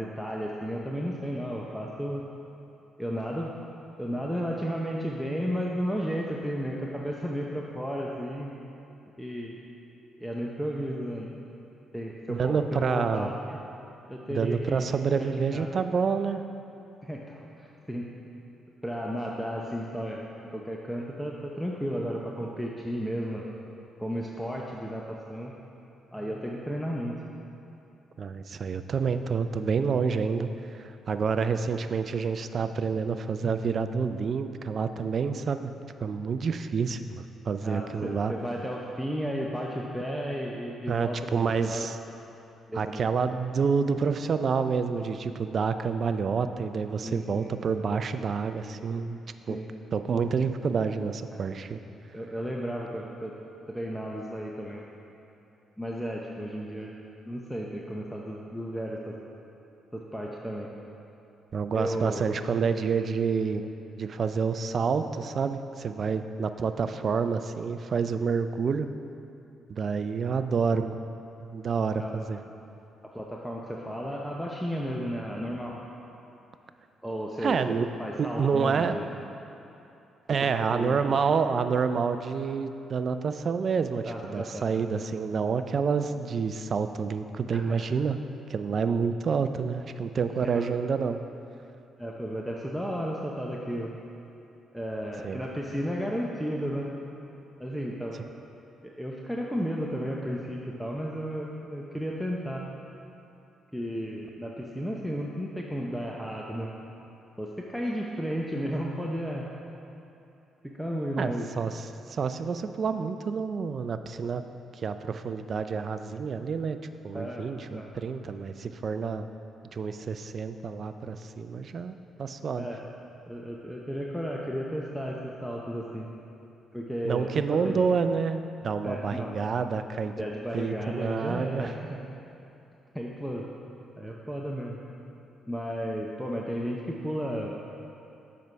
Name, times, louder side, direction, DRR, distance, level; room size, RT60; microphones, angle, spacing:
voice 1, 0.0-2.2 3.0-3.5 4.0-8.5 9.2-9.5 10.2-11.4 11.9-13.6 14.1-14.9 15.2-15.3 15.5-15.7 17.0-18.1 18.8-20.3 20.5-23.5 24.0-25.5 26.1-27.2 37.6-41.9 42.7-43.3 47.0-47.5 49.5-49.7 52.1-53.4 53.7-54.9 55.8-56.9 57.3-59.2 59.9-60.7 61.7-62.3 72.0-72.1 73.1-75.8 77.0-77.6 78.0-79.1 80.5-81.0 84.1-84.8 87.5-87.8 90.5-90.8 92.0-93.9 94.7-96.9 97.6-98.2 98.8-102.6 103.7-106.7 107.4-109.5 110.8-111.5 117.1-117.9 122.5-122.8 123.3-126.1 126.7-127.8 128.8-129.3 130.2-132.0 132.9-133.5 134.0-134.8 135.5-137.6, equal, ahead, -2 dB, 0.6 m, -33 dB
voice 2, 12.3-13.3 14.3-16.4 28.2-35.7 36.0-38.3 40.9-42.0 42.7-49.2 49.5-49.6 49.9-51.8 61.5-63.7 64.0-68.9 69.7-71.0 71.4-72.4 77.4-77.9 78.2-78.9 80.3-88.2 88.5-91.2 95.2-95.4 111.1-114.4 114.7-116.8 117.0-119.3 119.7-122.7 127.0-130.3 130.5-131.7, right 5 dB, 50° right, 9 dB, 0.3 m, -28 dB
7.3 x 4.6 x 5.5 m, 2.9 s
cardioid pair, 90°, 0 cm